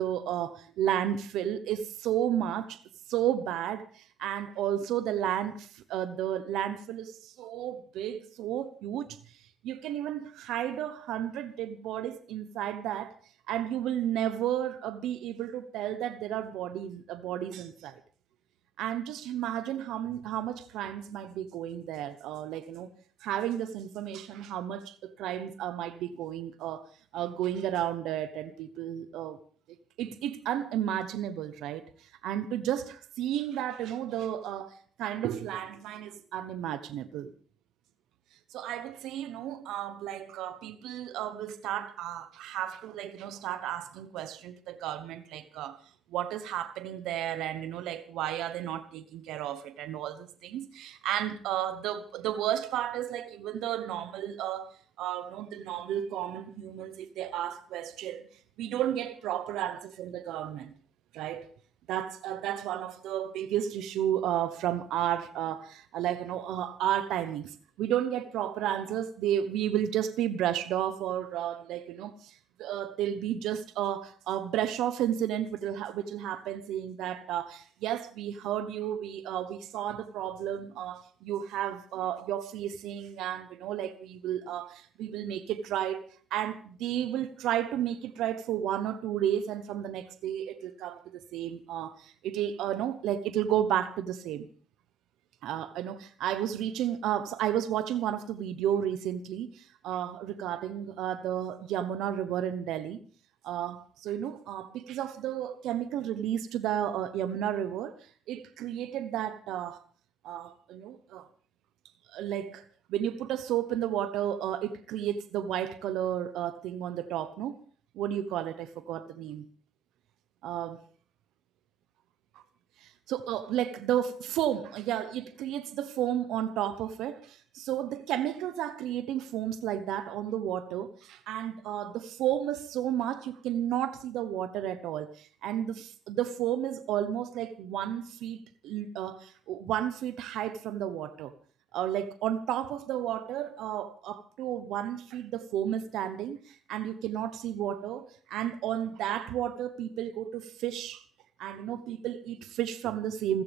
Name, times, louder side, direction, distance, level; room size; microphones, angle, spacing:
voice 1, 0.0-2.8 3.1-9.2 9.6-13.2 13.5-18.0 18.8-22.9 23.2-26.8 27.1-29.4 30.0-31.8 32.2-37.3 38.5-45.8 46.1-58.3 58.6-60.7 61.1-61.5 61.9-86.1 86.3-94.5 95.4-103.0 103.4-108.0 108.3-109.8 110.2-111.3 112.1-112.6 112.9-117.6 117.9-119.4 120.4-120.8 122.8-141.3 141.7-151.0 151.4-153.4, right 11 dB, 90° right, 1.1 m, -32 dB
28.5 x 14.5 x 3.6 m
cardioid pair, 90°, 0 cm